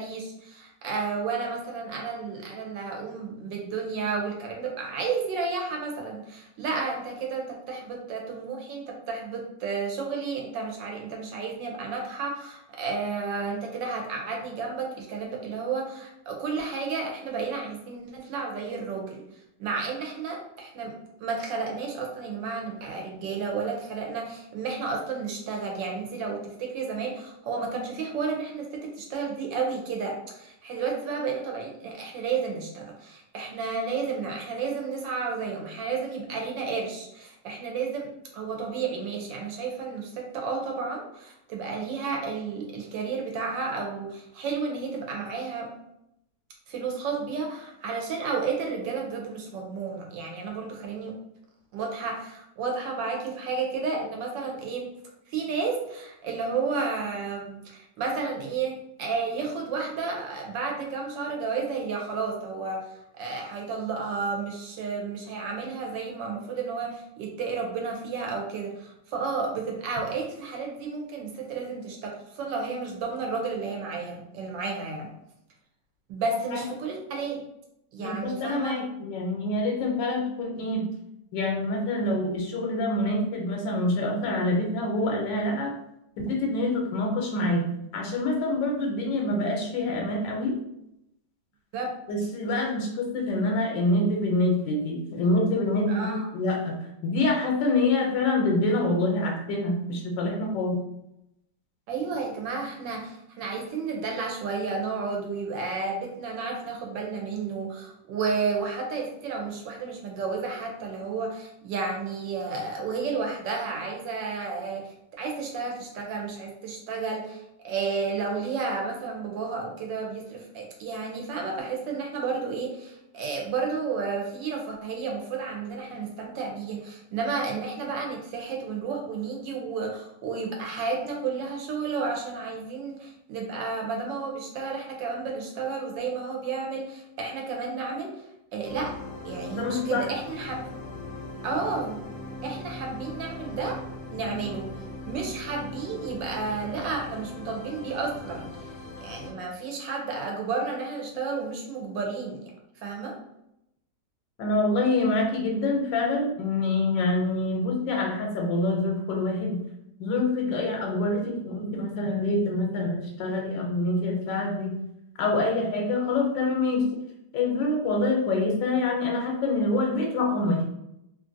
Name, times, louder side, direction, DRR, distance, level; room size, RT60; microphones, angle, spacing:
voice 1, 0.0-19.2 19.6-20.9 21.2-45.7 46.7-51.2 51.7-54.9 55.3-75.1 76.1-77.4 77.9-78.9 91.7-91.9 95.9-96.3 101.9-138.2 138.5-139.0 139.2-140.7 141.4-142.0 142.4-143.8 144.1-144.7 145.1-148.5 149.0-153.2, right 4 dB, 80° right, 0 dB, 1.3 m, -32 dB
voice 2, 78.0-80.8 81.3-85.7 86.2-87.6 87.9-90.5 92.1-96.8 97.0-100.8 139.6-140.1 154.4-159.6 160.0-164.8 165.2-166.8 167.3-170.6, left 2 dB, 85° left, 0 dB, 1.3 m, -26 dB
sound 1, 138.6-149.3, left 2 dB, 70° left, 0.8 m, -39 dB
3.1 x 2.5 x 2.5 m, 0.82 s
omnidirectional pair, 2.0 m